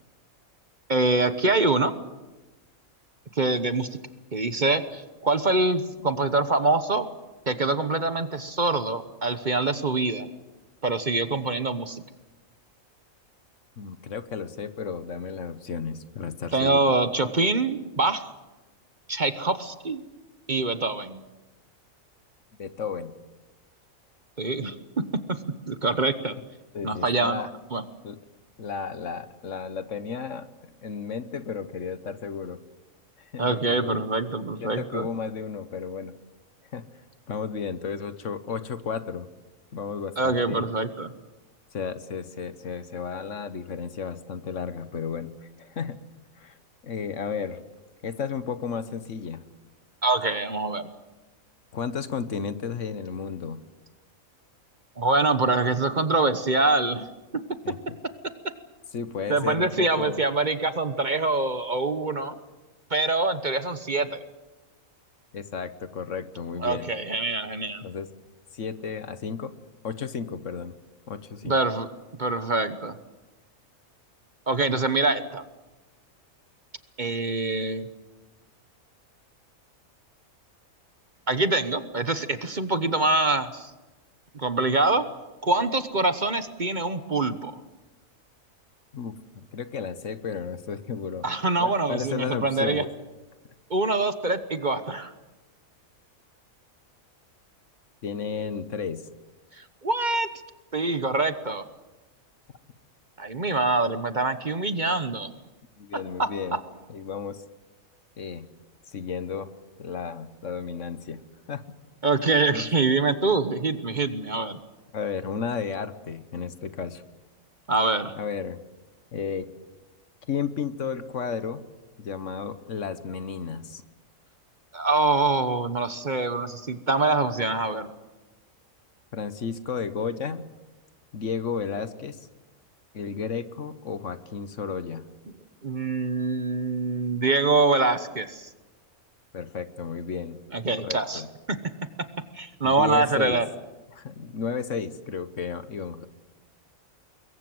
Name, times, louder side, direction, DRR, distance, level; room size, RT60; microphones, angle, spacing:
voice 1, 0.9-1.9 3.4-3.9 4.3-7.1 7.5-10.3 10.8-12.0 16.5-18.3 19.1-20.0 20.5-21.2 24.4-24.8 25.3-25.4 25.7-26.3 26.8-27.8 33.4-35.1 40.2-41.1 50.0-50.9 55.0-57.1 59.3-62.3 62.9-64.2 66.6-67.8 71.4-71.9 72.2-73.0 74.5-75.4 77.0-77.9 81.3-83.7 84.3-85.0 85.4-87.5 91.2-92.8 93.7-95.1 99.8-100.3 100.7-101.6 103.2-105.3 106.2-106.3 112.0-114.6 117.7-118.1 124.7-127.9 135.6-138.5 140.5-141.2 141.5-141.6 142.3-143.5, right 3 dB, 35° right, 11 dB, 1.2 m, -24 dB
voice 2, 13.8-16.8 22.6-23.1 26.7-27.5 28.0-28.2 28.6-30.5 30.8-32.6 33.2-34.0 34.6-36.1 36.7-36.8 37.3-39.3 39.7-40.6 41.7-45.3 45.6-46.0 46.4-46.5 46.8-47.6 48.0-49.4 51.7-53.6 57.6-57.8 58.9-60.2 65.3-66.9 67.8-68.1 68.5-69.5 69.8-70.7 71.1-71.6 88.9-91.2 91.6-92.9 98.0-99.0 105.8-106.6 106.9-107.4 108.2-108.4 108.9-109.5 109.8-111.2 111.5-111.6 112.2-112.6 114.9-117.0 118.1-118.6 119.1-119.5 120.3-121.7 122.0-123.8 129.1-130.5 131.1-132.2 132.9-135.0 139.3-140.4 140.7-141.3 142.6-143.4 143.9-146.1, left 6 dB, 65° left, 12 dB, 1.4 m, -33 dB
25.5 x 22.0 x 7.8 m, 1.1 s
omnidirectional pair, 1.4 m